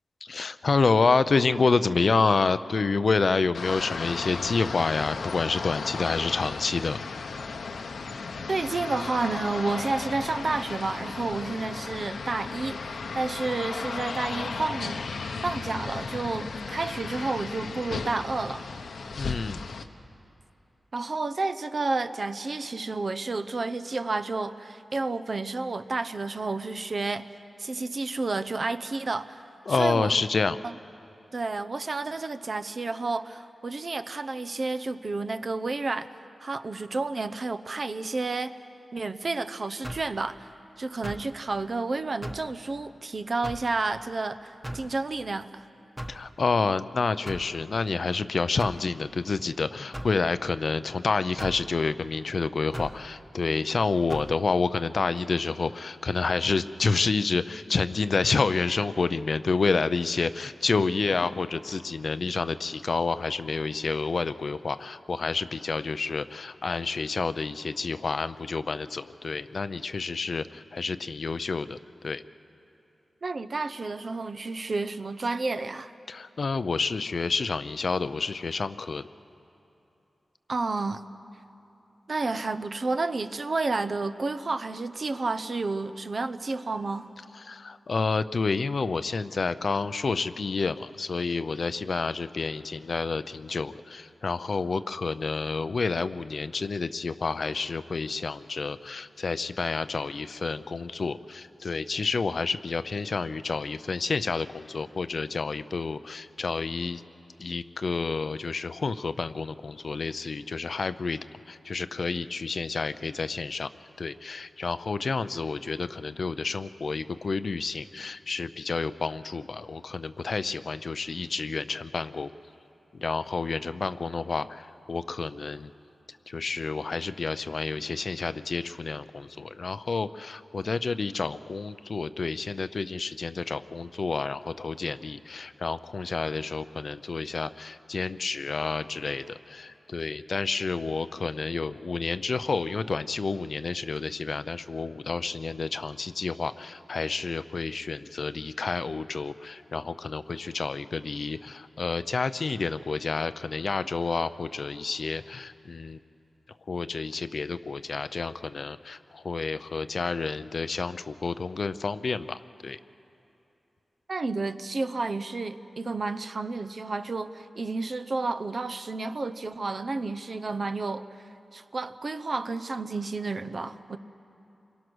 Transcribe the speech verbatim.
Hello 啊，最近过得怎么样啊？对于未来有没有什么一些计划呀？不管是短期的还是长期的。最近的话呢，我现在是在上大学吧，然后我现在是大一，但是现在大一放放假了，就开学之后我就步入大二了。嗯。然后在这个假期，其实我是有做一些计划，就因为我本身我大学的时候我是学信息技术的，就 I T 的，所以哦，我是这样。对，我想要在这个假期，然后我最近也看到一些，就比如那个微软，它五十周年，它有派一些免费的考试卷吧，就可能去考一个微软的证书，提高一下这个竞争力那样的。哦，那确实，那你还是比较上进的，对自己的未来可能从大一开始就有一个明确的规划。对，像我的话，我可能大一的时候，可能还是就是一直沉浸在校园生活里面，对未来的一些就业啊，或者自己能力上的提高啊，还是没有一些额外的规划。我还是比较就是按学校的一些计划按部就班的走。对，那你确实是还是挺优秀的。对。那你大学的时候，你去学什么专业的呀？呃，我是学市场营销的，我是学商科的。哦，那也还不错。那你这未来的规划还是计划是有什么样的计划吗？呃，对，因为我现在刚硕士毕业嘛，所以我在西班牙这边已经待了挺久了。然后我可能未来五年之内的计划还是会想着在西班牙找一份工作。对，其实我还是比较偏向于找一份线下的工作，或者找一部找一一个就是混合办公的工作，类似于就是 hybrid 嘛，就是可以去线下也可以在线上。对。然后这样子，我觉得可能对我的生活一个规律性是比较有帮助吧。我可能不太喜欢就是一直远程办公，然后远程办公的话，我可能就是我还是比较喜欢有一些线下的接触那样的工作。然后我在这里找工作，对，现在最近时间在找工作啊，然后投简历，然后空下来的时候可能做一下兼职啊之类的。对，但是我可能有五年之后，因为短期我五年内是留在西班牙，但是我五到十年的长期计划还是会选择离开欧洲，然后可能会去找一个离呃家近一点的国家，可能亚洲啊，或者一些嗯或者一些别的国家，这样可能会和家人的相处沟通更方便吧。对。那你的计划也是一个蛮长远的计划，就已经是做到五到十年后的计划了。那你是一个蛮有规规划跟上进心的人吧？我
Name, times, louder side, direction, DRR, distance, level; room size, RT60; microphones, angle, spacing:
voice 1, 0.2-7.0 19.2-19.6 29.7-30.6 46.1-72.2 76.1-79.1 87.3-107.0 107.4-113.7 114.0-122.3 122.9-125.7 126.3-156.0 156.7-162.8, left 4 dB, 55° left, 13 dB, 0.5 m, -29 dB
sound 1, 3.5-19.8, left 4 dB, 85° left, 1.0 m, -35 dB
voice 2, 8.5-15.0 15.4-18.7 20.9-27.3 27.6-29.4 29.7-30.1 30.6-30.7 31.3-36.1 36.4-38.5 38.9-40.5 40.8-45.6 73.2-75.9 80.5-81.0 82.1-87.1 164.1-171.1 171.5-174.0, right 3 dB, 50° right, 9 dB, 0.7 m, -30 dB
sound 2, 39.8-40.1 41.0-41.3 42.2-42.5 43.4-43.7 44.6-44.9 46.0-46.2 47.2-47.5 48.6-48.8 49.9-50.2 51.4-51.6 52.7-53.0 54.1-54.3, right 1 dB, 5° right, 1.3 m, -37 dB
28.0 x 22.5 x 6.2 m, 2.8 s
wide cardioid pair, 115°, 0 cm